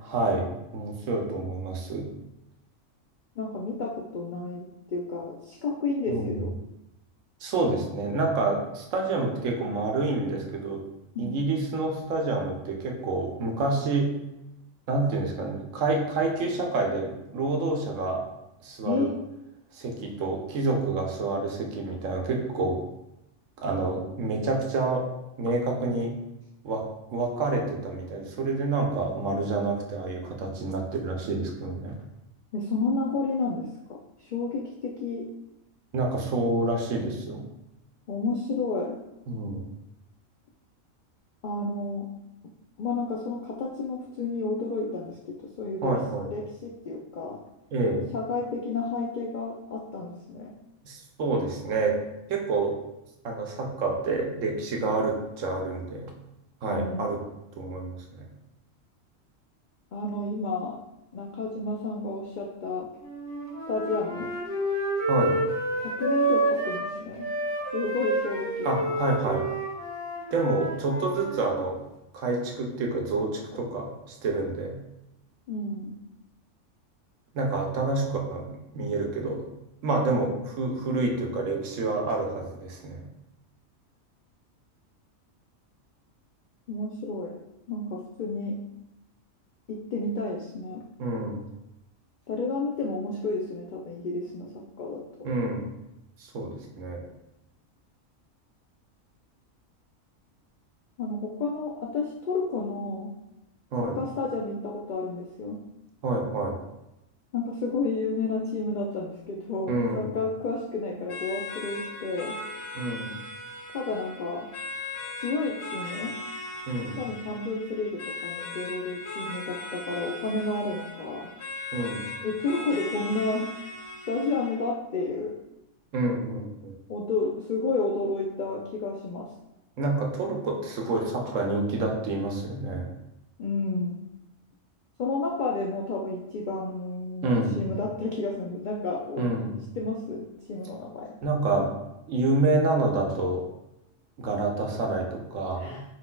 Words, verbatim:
はい、面白いと思います。なんか見たことないっていうか、四角いんですけど。うん、そうですね。なんか、スタジアムって結構丸いんですけど、イギうん。リスのスタジアムって結構昔、なんていうんですかね、階、階級社会で労働者が座るえ、席と貴族が座る席みたいな結構、あの、めちゃくちゃ明確にわ分かれてたみたいで、それでなんか丸じゃなくてああいう形になってるらしいですけどね。え、その名残なんですか？衝撃的。なんかそうらしいですよ。面白い。うん。あの、まあなんかその形も普通に驚いたんですけど、そういう歴史、はいは歴史っていうか、い。ええ。社会的な背景があったんですね。そうですね。結構、あの、サッカーって歴史があるっちゃあるんで、はい、あると思いますね。あの、今、中島さんがおっしゃったスタジアム、はい。ひゃくねん以上経ってますね。すごい衝あ、撃。はいはい。でも、ちょっとずつあの、改築っていうか増築とかしてるんで、うん。なんか新しくは見えるけど、まあでも、ふ、古いというか歴史はあるはずですね。面白い。なんか普通に行ってみたいですね。うん。誰が見ても面白いですね。多分イギリスのサッカーだと。うん。そうですね。あの、他の、私トルコのサッカースはタジアム行ったことあるんですよ。い。はいはなんかすごい有名なチームだったんですけい。うど、サッカん。ー詳しくないからド忘れして、うん。ただなんか強いチーム、うん。多分チャンピオンズリーグとかに出れるチームだったからお金があるのか、うん。え、トルコでこんなスタジアムがっていう、うん。うん。驚すごい驚いた気がします。なんかトルコってすごいサッカー人気だって言いますよね。うん。その中でも多分一番うのチームん。だった気がするんで、なんかうお知ってん。ますチームの名前？なんか有名なのだとガラタサライとか、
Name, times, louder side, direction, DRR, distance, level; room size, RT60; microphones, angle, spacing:
voice 1, 0.0-2.0 6.1-6.3 7.4-10.8 11.2-14.1 14.9-18.2 18.6-19.1 19.7-22.8 23.6-25.0 25.4-26.1 26.6-26.8 27.1-32.0 35.9-37.5 39.3-39.7 45.8-46.3 47.7-48.1 50.8-52.0 52.3-52.7 53.2-56.1 56.6-57.2 57.6-58.2 65.1-65.4 68.6-69.5 70.3-71.8 72.1-74.8 77.3-79.4 79.8-83.0 91.0-91.4 95.2-95.7 96.2-97.0 103.7-104.0 106.0-106.5 109.7-110.1 112.7-113.2 116.7-117.0 121.7-122.0 125.9-126.7 129.8-132.9 137.2-137.6 139.2-139.5 141.2-141.7 142.1-143.4 144.2-145.8, right 2 dB, 75° right, 1 dB, 1.1 m, -28 dB
voice 2, 3.4-6.5 11.1-11.3 18.8-19.2 32.5-35.3 38.1-39.0 41.4-42.1 42.8-45.9 46.3-47.4 48.1-50.5 56.7-57.2 59.9-60.8 61.1-62.9 63.7-64.3 65.8-67.3 67.7-69.3 75.5-76.0 86.7-87.4 87.7-88.6 89.7-90.8 92.3-95.3 101.0-103.1 103.8-105.6 107.3-112.4 113.7-114.5 115.2-116.1 116.9-121.3 122.2-123.5 124.1-125.4 126.9-129.3 130.1-130.3 133.4-134.0 135.0-139.3 139.7-141.2 145.6-145.8, left 3 dB, 85° left, -1 dB, 0.4 m, -31 dB
Wind instrument woodwind instrument, 63.0-66.9 67.2-71.5, right 1 dB, 15° right, 1.1 m, -29 dB
sound 1, 111.1-124.7, left 2 dB, 55° left, 0.9 m, -38 dB
4.5 x 4.1 x 2.2 m, 0.91 s
omnidirectional pair, 1.4 m